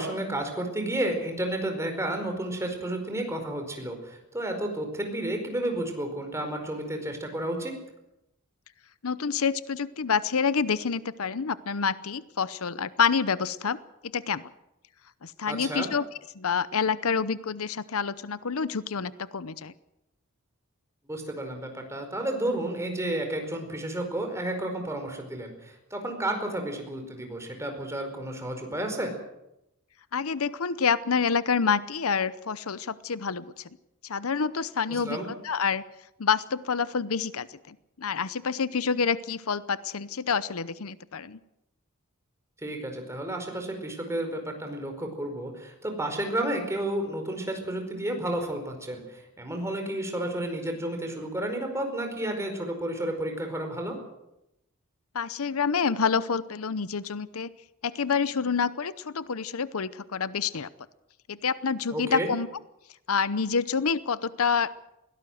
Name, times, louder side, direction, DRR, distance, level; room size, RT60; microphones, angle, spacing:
voice 1, 0.0-7.7 15.5-15.9 21.1-29.1 34.9-35.3 42.6-54.0 61.9-62.3, right 1 dB, 15° right, 4 dB, 4.7 m, -31 dB
voice 2, 9.0-13.8 14.0-14.4 15.2-16.0 16.3-19.7 30.1-33.6 34.0-35.2 35.4-35.8 36.2-41.4 55.1-57.5 57.8-60.7 61.3-62.5 63.1-64.7, left 6 dB, 80° left, 16 dB, 0.8 m, -27 dB
22.0 x 17.0 x 7.8 m, 0.87 s
head